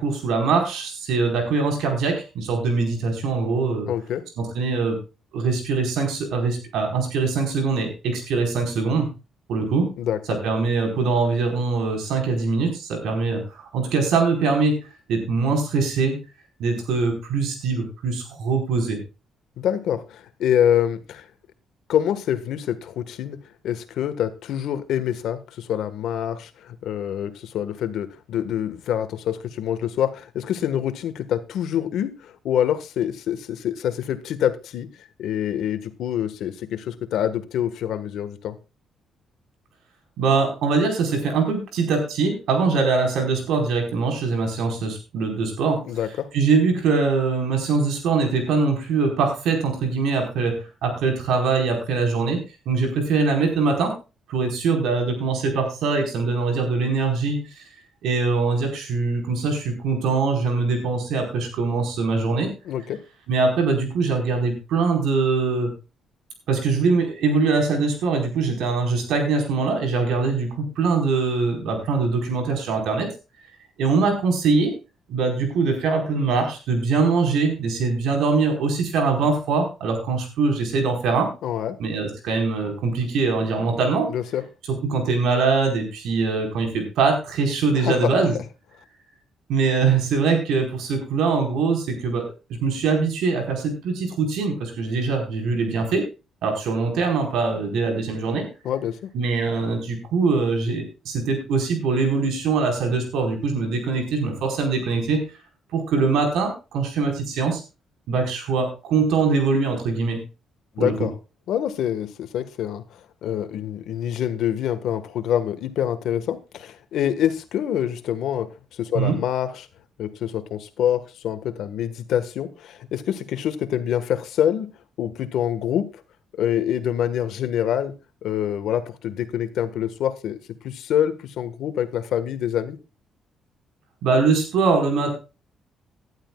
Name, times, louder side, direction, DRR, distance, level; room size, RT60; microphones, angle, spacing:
voice 1, 0.0-3.9 4.4-5.0 5.3-9.1 9.5-9.9 10.3-14.8 15.1-16.2 16.6-19.0 40.2-45.8 46.3-54.0 54.3-57.6 58.0-62.5 63.3-65.7 66.5-73.1 73.8-74.7 75.1-81.3 81.8-84.1 84.7-88.3 89.5-92.2 92.6-96.1 96.4-98.5 99.1-105.2 105.7-107.6 108.1-110.2 110.8-110.9 118.9-119.2 134.0-135.2, right 4 dB, 85° right, 4 dB, 4.6 m, -22 dB
voice 2, 3.9-4.2 10.0-10.2 19.6-21.3 21.9-23.4 23.6-34.9 35.2-38.6 45.9-46.3 62.6-63.0 81.4-81.8 84.1-84.4 87.8-88.1 98.6-99.1 110.7-111.1 111.5-119.7 120.0-124.7 125.0-125.9 126.4-127.9 128.2-130.4 130.6-132.8, left 10 dB, 80° left, 11 dB, 1.5 m, -26 dB
18.0 x 11.5 x 2.4 m, 0.29 s
cardioid pair, 90°, 0 cm